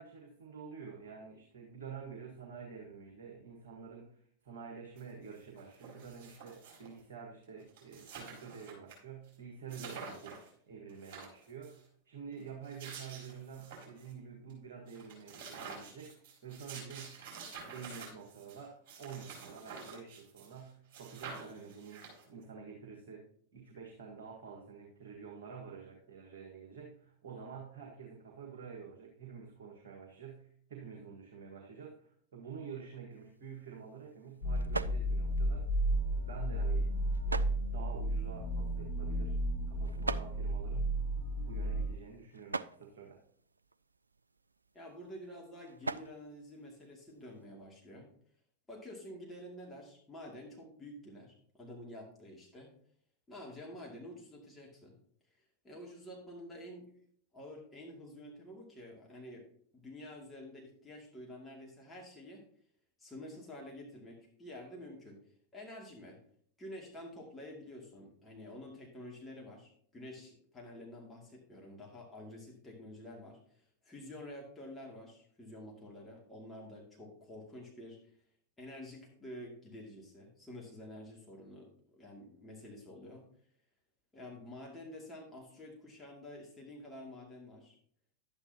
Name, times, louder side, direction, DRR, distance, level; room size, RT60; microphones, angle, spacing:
voice 1, 0.0-10.4 10.7-17.2 17.6-35.8 36.1-36.9 37.2-39.4 39.7-41.0 41.5-43.2, right 6 dB, 55° right, 0 dB, 1.7 m, -48 dB
sound 1, 5.0-5.1 5.3-7.0 7.4-7.5 7.7-8.9 9.3-9.4 9.7-10.5 10.9-11.8 12.5-14.1 14.5-14.6 14.9-20.6 20.9-22.4, right 5 dB, 40° right, 4.4 m, -49 dB
sound 2, 33.1-47.5, right 3 dB, 80° right, 0.3 m, -46 dB
sound 3, 34.4-41.9, right 1 dB, 70° left, 1.7 m, -33 dB
voice 2, 44.7-48.1 48.7-52.7 53.3-54.9 55.6-56.9 57.3-59.4 59.7-62.4 63.0-65.2 65.5-66.2 66.6-78.0 78.6-81.7 81.9-83.2 84.1-87.8, left 1 dB, 10° left, -3 dB, 2.4 m, -49 dB
11.0 x 9.0 x 2.9 m, 0.62 s
figure-of-eight pair, 90°, 0 cm